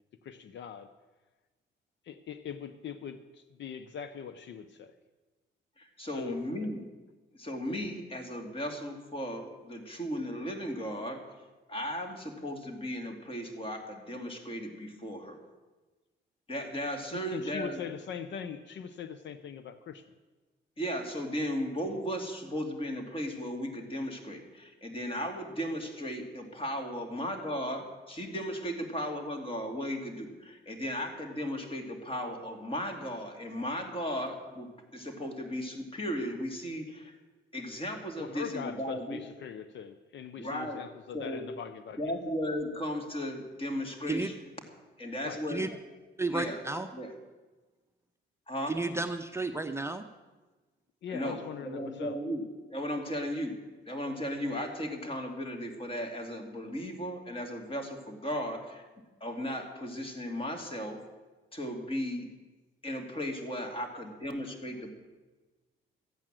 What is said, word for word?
the Christian God, it, it, it would it would be exactly what she would say. So, so me, so me as a vessel for the true and the living God, I'm supposed to be in a place where I could demonstrate it before her. That there are certain. And she would say the same thing. She would say the same thing about Christian. Yeah. So then both of us are supposed to be in a place where we could demonstrate. And then I would demonstrate the power of my God. She demonstrate the power of her God, what he could do. And then I could demonstrate the power of my God. And my God is supposed to be superior. We see examples of well, this in the Bible. Supposed to be superior too. And we right. see examples of so that in the Bhagavad Gita. That's where it comes to demonstration. You, and that's right. what... Can you demonstrate right yeah, now? Yeah. Huh? Can you demonstrate right now? Yeah, no, I was wondering that myself. That's what I'm telling you. That's what I'm telling you. I take accountability for that as a believer and as a vessel for God, of not positioning myself to be in a place where I could demonstrate the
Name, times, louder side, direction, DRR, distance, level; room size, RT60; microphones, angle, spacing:
voice 1, 0.2-0.9 2.0-4.9 6.1-6.4 17.1-20.1 38.1-42.1 45.2-45.4 51.0-52.2 64.4-64.7, left 7 dB, 65° left, 11 dB, 0.8 m, -41 dB
voice 2, 5.8-6.8 7.4-11.2 11.7-15.4 16.5-17.8 20.8-37.1 37.5-39.2 40.4-40.8 41.1-41.4 42.0-44.3 45.0-45.6 46.3-46.6 46.9-47.1 48.5-48.8 51.1-52.4 52.7-53.6 53.9-58.8 59.2-61.0 61.5-62.3 62.8-64.9, equal, 25° left, 4 dB, 2.6 m, -36 dB
voice 3, 46.2-46.9 48.7-50.0, right 3 dB, 15° right, 5 dB, 0.7 m, -32 dB
14.0 x 8.8 x 7.6 m, 1.2 s
cardioid pair, 90°, 20 cm